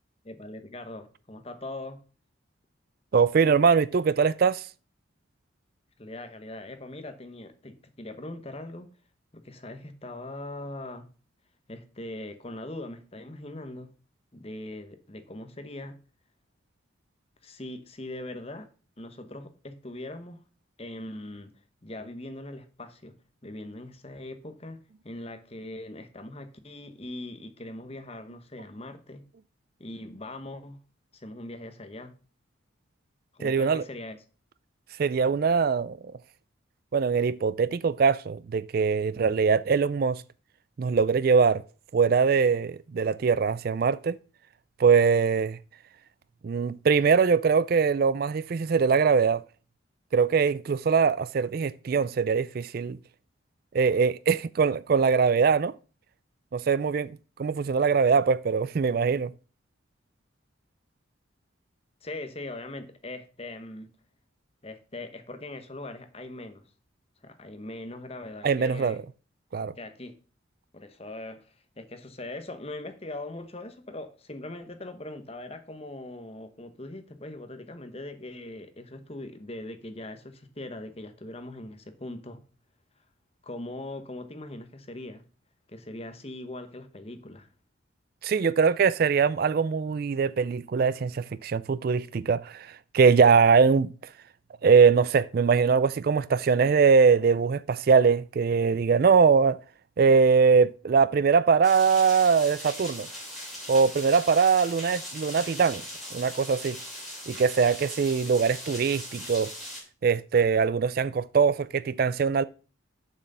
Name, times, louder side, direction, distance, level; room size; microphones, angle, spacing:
voice 1, 0.2-2.0 6.0-8.9 9.3-11.1 11.7-13.9 14.3-16.0 17.4-18.7 19.0-20.4 20.8-21.5 21.8-23.1 23.4-29.2 29.8-30.8 31.1-32.1 33.3-34.2 62.0-63.9 64.6-66.6 67.2-69.0 69.8-70.2 70.7-82.4 83.4-85.2 85.7-87.5, left 1 dB, 30° left, 1.0 m, -41 dB
voice 2, 3.1-4.7 33.4-33.8 35.0-36.0 36.9-40.2 40.8-41.6 41.9-44.2 44.8-45.6 46.4-49.4 50.1-53.0 53.7-55.7 56.5-59.3 68.4-69.0 69.5-69.7 88.2-93.9 94.6-99.6 100.0-103.1 103.7-105.8 106.1-106.8 107.3-109.5 110.0-112.4, right 5 dB, 50° right, 0.3 m, -22 dB
sound 1, 101.6-109.8, equal, ahead, 3.6 m, -40 dB
7.3 x 6.2 x 6.7 m
head